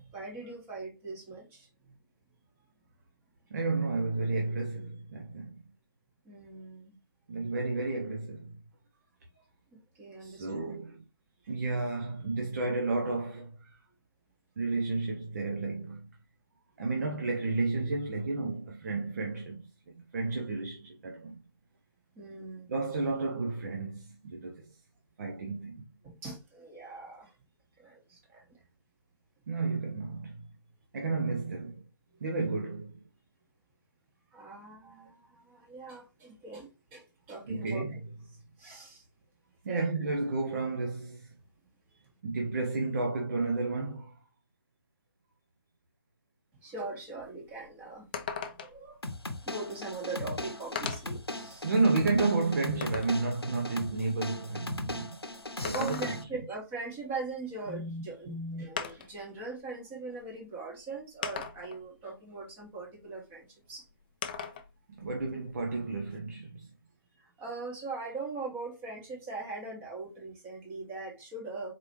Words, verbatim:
Why did you fight this much? I don't know. I was very aggressive back then, Hmm. like very very aggressive. Okay, So understood. yeah, destroyed a lot of relationships there. Like I mean, not like relationships, like you know, friend friendships, like friendship relationship. I don't know. Hmm. Lost a lot of good friends due to this fighting thing. Yeah, I can understand. No, you cannot. I cannot miss them. They were good. Ah, yeah, okay. Talking about Okay. this. Yeah, Friend. let's go from this depressing topic to another one. Sure, sure, we can uh, go to some other topic, obviously. No, no, we can talk about friendship. I mean, not not this neighborhood friends. Like Oh, other things. friendship. Uh, friendship as in ge- ge- general friendship in a very broad sense, or are you talking about some particular friendships? What do you mean particular friendships? Uh, so I don't know about friendships. I had a doubt recently that should a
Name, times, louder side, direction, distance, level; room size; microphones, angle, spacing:
voice 1, 0.0-1.9 6.2-6.9 9.7-10.7 22.2-22.7 26.0-27.3 27.8-28.6 34.3-37.9 38.6-39.0 39.7-40.0 46.6-49.0 49.4-51.7 55.7-63.9 67.2-71.7, right 3 dB, 15° right, 1.3 m, -41 dB
voice 2, 3.5-5.6 7.3-8.6 10.2-11.0 11.5-13.5 14.6-16.1 16.8-19.7 19.9-21.4 22.7-24.7 25.2-25.8 29.5-30.4 30.9-31.8 32.2-33.0 37.5-37.9 39.6-41.3 42.2-44.1 51.6-55.2 55.6-56.2 65.0-66.7, right 3 dB, 45° right, 0.8 m, -31 dB
sound 1, 47.2-47.3 47.6-47.7 48.1-48.9 49.9-50.0 50.8-51.2 51.8-53.2 55.4-56.4 57.9-58.0 58.8-59.2 60.2-60.3 61.2-61.8 64.2-64.7 65.1-66.2, left 7 dB, 25° left, 0.3 m, -39 dB
sound 2, 49.0-56.2, left 2 dB, 85° left, 0.8 m, -39 dB
4.2 x 3.0 x 3.0 m
figure-of-eight pair, 140°, 13 cm